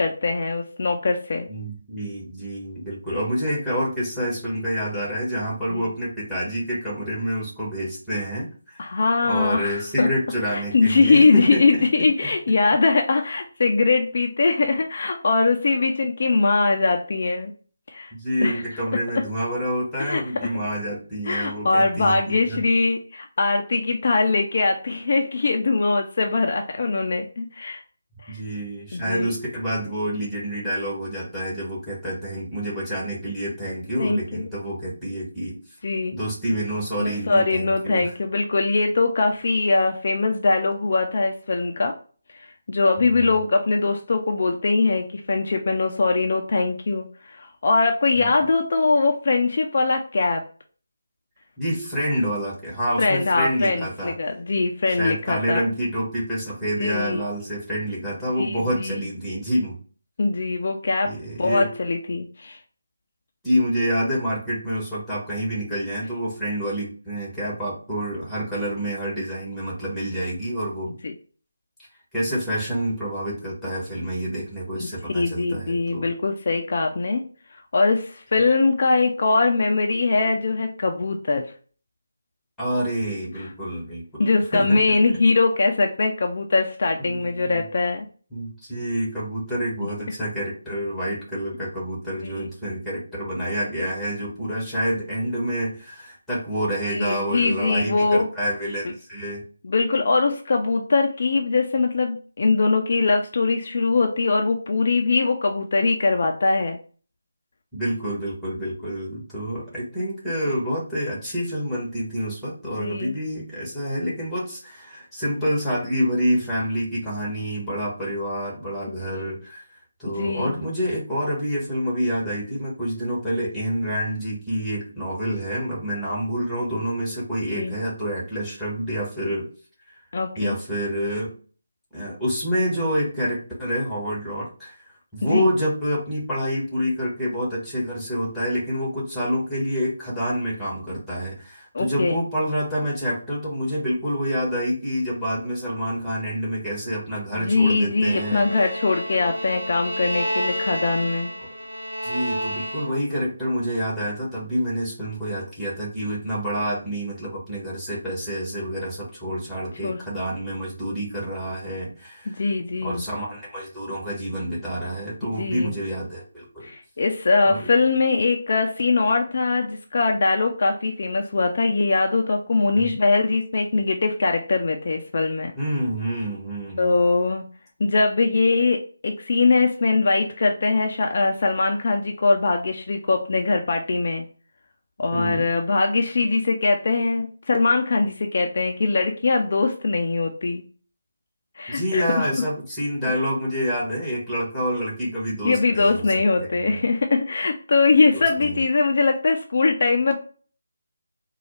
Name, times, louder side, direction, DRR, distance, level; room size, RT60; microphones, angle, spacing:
voice 1, 0.0-1.5 5.7-5.9 8.8-10.1 10.5-17.5 17.9-18.1 18.4-18.6 20.0-20.5 21.3-27.8 28.2-28.4 28.9-29.3 34.0-34.5 35.8-36.1 37.0-41.9 42.3-50.4 53.0-55.6 56.8-57.2 58.4-59.1 60.2-61.1 61.4-62.6 71.0-71.1 74.8-74.9 75.1-77.2 77.7-81.5 84.2-88.1 92.2-92.3 96.9-98.3 98.8-98.9 99.6-106.8 112.8-113.1 119.1-119.4 120.1-120.6 127.6-127.7 130.1-130.6 135.2-135.5 141.7-142.2 147.3-151.3 159.8-160.0 162.3-163.0 165.4-165.7 166.6-175.5 176.8-177.4 177.8-184.2 185.0-190.6 191.6-192.4 195.4-200.2, left 3 dB, 50° left, 3 dB, 0.4 m, -21 dB
voice 2, 1.5-9.0 9.2-11.6 18.1-22.6 28.3-35.6 36.1-38.1 43.0-43.3 48.2-48.3 51.6-54.1 54.9-59.8 61.0-61.7 63.4-70.9 72.1-76.1 82.6-85.0 87.0-87.6 88.3-99.4 107.7-129.5 129.9-130.0 130.4-131.3 131.9-134.9 135.1-148.4 151.4-151.5 152.0-162.4 162.8-166.7 167.4-167.7 172.7-173.0 175.6-176.9 185.1-185.5 191.7-196.8 198.1-198.6, equal, ahead, -5 dB, 1.4 m, -27 dB
Bowed string instrument, 148.0-153.2, equal, 50° right, 1.5 m, -30 dB
4.1 x 2.3 x 3.1 m, 0.41 s
figure-of-eight pair, 155°, 0 cm